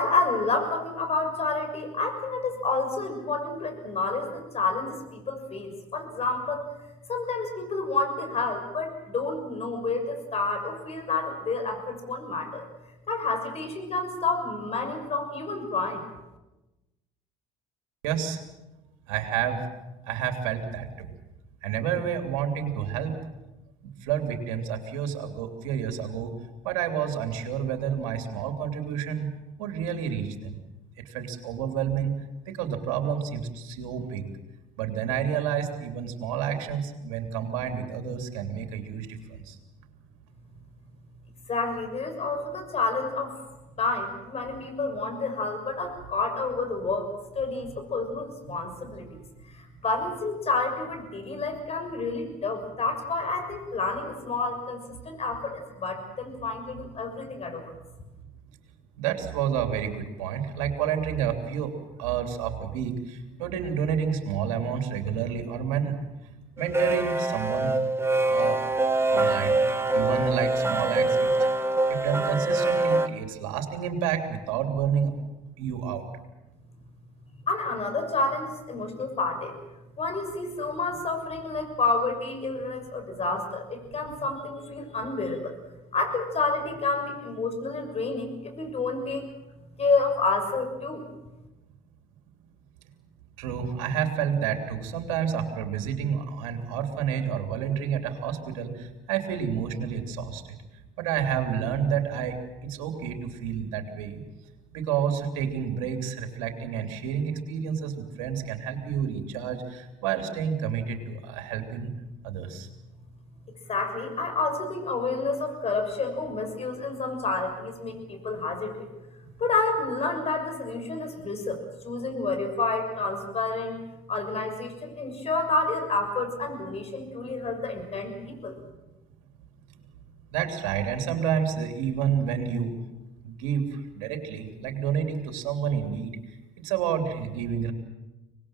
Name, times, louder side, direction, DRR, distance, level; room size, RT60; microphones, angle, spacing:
voice 1, 0.0-6.6 7.1-12.7 13.1-16.0 41.5-43.4 43.8-49.2 49.5-57.7 77.5-79.5 80.0-85.5 85.9-89.3 89.8-91.0 113.7-118.9 119.4-123.7 124.1-128.6, left 3 dB, 35° left, 6 dB, 6.5 m, -29 dB
voice 2, 18.0-18.4 19.1-19.6 20.0-21.1 21.6-23.2 23.8-26.3 26.6-29.3 29.6-30.6 31.0-32.1 32.5-34.3 34.8-39.6 48.4-48.5 59.0-61.7 62.0-66.0 66.6-67.7 68.1-68.6 69.1-71.5 71.9-75.1 75.6-76.0 93.4-100.6 101.0-104.2 104.7-111.9 112.2-112.7 130.3-132.7 133.2-136.4 136.6-137.7, right 8 dB, 80° right, 5 dB, 3.2 m, -29 dB
sound 1, 66.6-73.1, right 2 dB, 15° right, 1.9 m, -24 dB
24.5 x 20.0 x 7.6 m, 1.0 s
hypercardioid pair, 70°, 17 cm